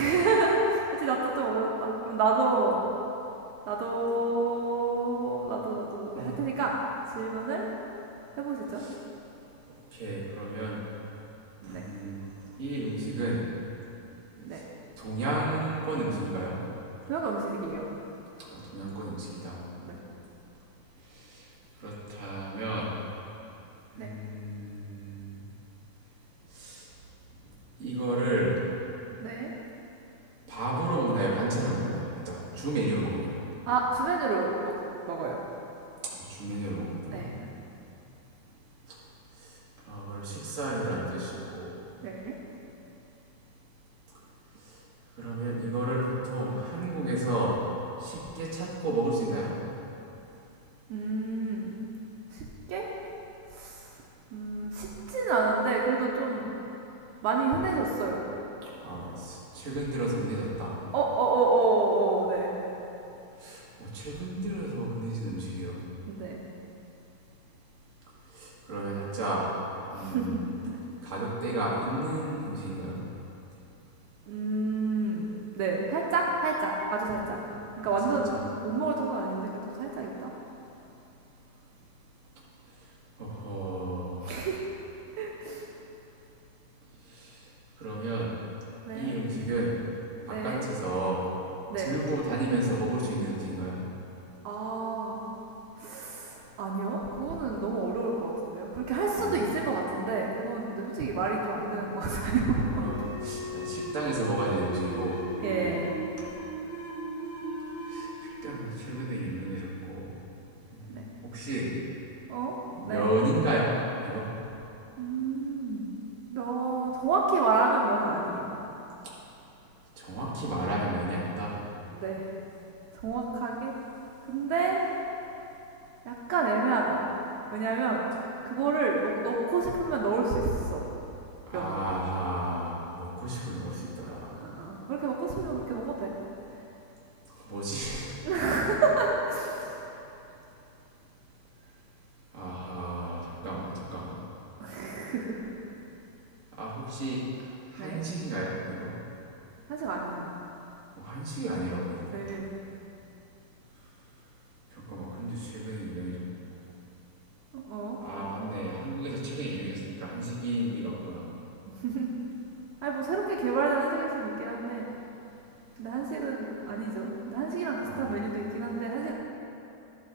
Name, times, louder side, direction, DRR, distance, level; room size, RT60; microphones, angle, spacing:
voice 1, 0.0-2.8 3.7-6.8 7.2-7.7 8.4-8.8 11.6-11.8 14.4-14.6 17.1-17.9 19.8-20.0 24.0-24.1 29.2-29.5 33.7-34.7 35.1-35.4 37.1-37.4 42.0-42.4 50.9-51.8 52.3-52.9 53.5-53.9 54.3-56.5 57.2-58.2 60.9-62.5 66.1-66.4 70.0-70.4 70.7-70.8 74.3-77.4 77.8-80.3 84.2-84.6 85.2-85.6 88.9-89.1 90.3-90.7 91.7-91.9 94.5-95.3 95.8-103.1 105.4-106.0 110.9-111.1 112.3-112.6 112.9-113.1 115.0-115.9 116.3-118.6 121.9-122.3 123.0-123.7 124.3-124.8 126.1-127.1 127.5-128.1 128.5-130.8 131.5-131.8 134.3-136.1 138.2-139.7 144.6-145.4 147.8-148.0 149.7-150.3 152.1-152.5 157.5-158.0 161.7-162.1 162.8-164.9 165.8-169.1, right 3 dB, 75° right, -1 dB, 2.0 m, -29 dB
voice 2, 9.9-10.8 11.6-12.2 12.6-13.4 15.0-16.5 18.5-19.6 21.1-21.4 21.8-22.9 23.9-25.3 26.5-26.8 27.8-28.5 30.5-33.3 36.3-37.2 39.4-39.5 39.9-41.7 45.2-47.6 48.0-49.5 58.8-60.7 63.4-65.8 68.3-69.4 69.9-70.4 71.0-73.0 78.3-78.4 83.2-84.3 87.1-87.3 87.8-88.3 88.9-89.7 90.2-91.2 91.8-93.8 99.2-99.4 102.6-103.0 103.2-105.1 105.5-105.8 107.9-108.1 108.4-110.1 110.7-111.7 112.7-113.8 114.0-114.3 120.0-121.5 131.5-134.3 137.4-138.1 142.3-144.2 146.6-147.2 147.7-148.9 151.0-152.1 154.7-156.2 158.0-161.2 167.8-168.1, right 1 dB, 30° right, -6 dB, 1.5 m, -32 dB
sound 1, 102.8-110.0, equal, 35° left, 2.0 m, -38 dB
11.5 x 8.3 x 3.5 m, 2.9 s
omnidirectional pair, 3.6 m